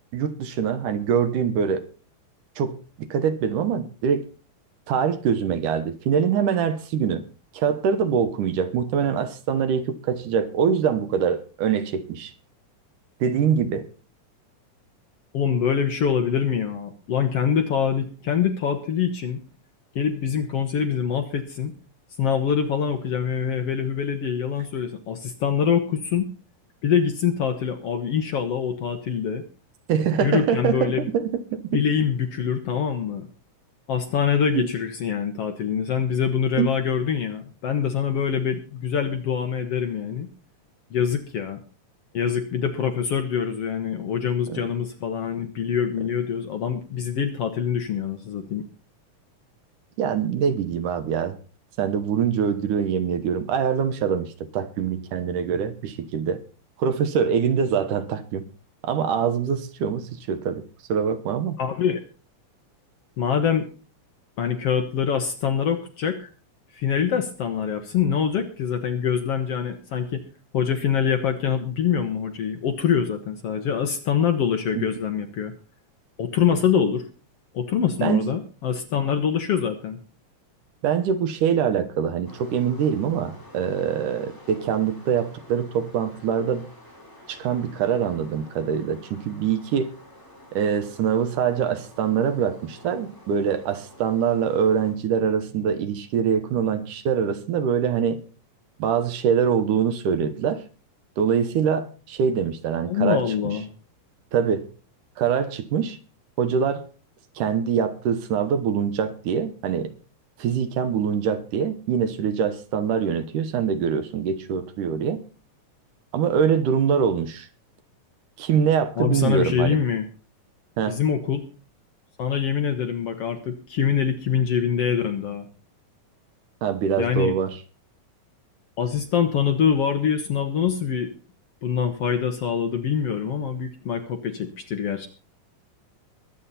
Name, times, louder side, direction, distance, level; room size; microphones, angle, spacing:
voice 1, 0.1-1.8 2.6-4.3 4.9-7.2 7.5-12.3 13.2-13.9 29.9-31.8 34.5-34.7 36.6-36.7 44.5-44.6 50.0-51.4 51.8-56.4 56.8-58.5 58.8-60.6 60.9-61.6 74.7-74.9 78.0-78.3 80.8-86.7 87.3-89.9 90.5-98.2 98.8-100.6 101.2-103.3 104.3-104.7 105.2-106.0 106.4-106.8 107.4-109.9 110.4-115.2 116.1-117.5 118.4-119.8 120.8-121.0 126.6-127.6, right 7 dB, 75° right, 2.6 m, -24 dB
voice 2, 15.3-19.4 20.0-21.7 22.2-26.3 26.8-29.4 30.2-31.1 31.7-33.3 33.9-40.3 40.9-41.6 42.1-48.7 61.6-62.0 63.2-63.7 64.4-66.3 66.7-70.2 70.5-75.5 76.2-77.1 77.5-80.0 102.8-103.7 119.0-120.1 120.9-121.5 122.2-125.5 127.0-127.3 128.8-131.1 131.6-135.1, left 7 dB, 60° left, 1.8 m, -24 dB
night ambience, 82.2-94.9, left 1 dB, 5° left, 4.2 m, -48 dB
22.0 x 8.5 x 4.2 m
omnidirectional pair, 3.9 m